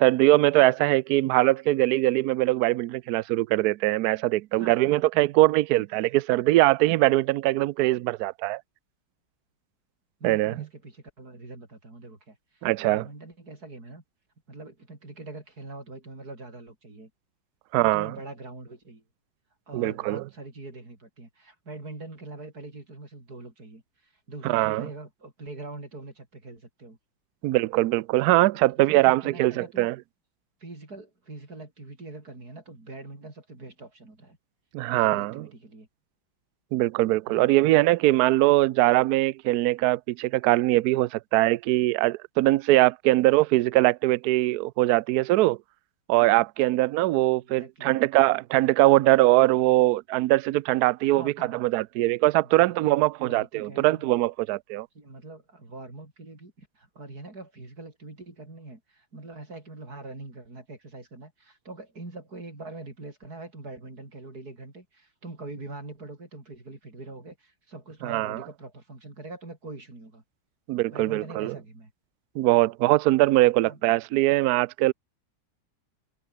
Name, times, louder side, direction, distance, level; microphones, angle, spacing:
voice 1, 0.0-8.6 10.2-10.6 12.6-13.0 17.7-18.1 19.7-20.2 24.4-24.9 27.4-29.9 34.7-35.4 36.7-45.6 46.1-54.9 68.0-68.4 70.7-71.6 72.4-74.9, right 18 dB, 90° right, 0.8 m, -22 dB
voice 2, 4.5-5.2 10.2-14.0 14.5-17.1 17.8-19.0 19.7-27.0 28.8-29.9 30.6-34.4 34.9-35.9 37.3-37.6 47.4-48.1 51.0-51.6 52.4-54.2 54.9-70.2 70.9-71.9 73.6-73.8, right 2 dB, 45° right, 5.9 m, -43 dB
omnidirectional pair, 2.2 m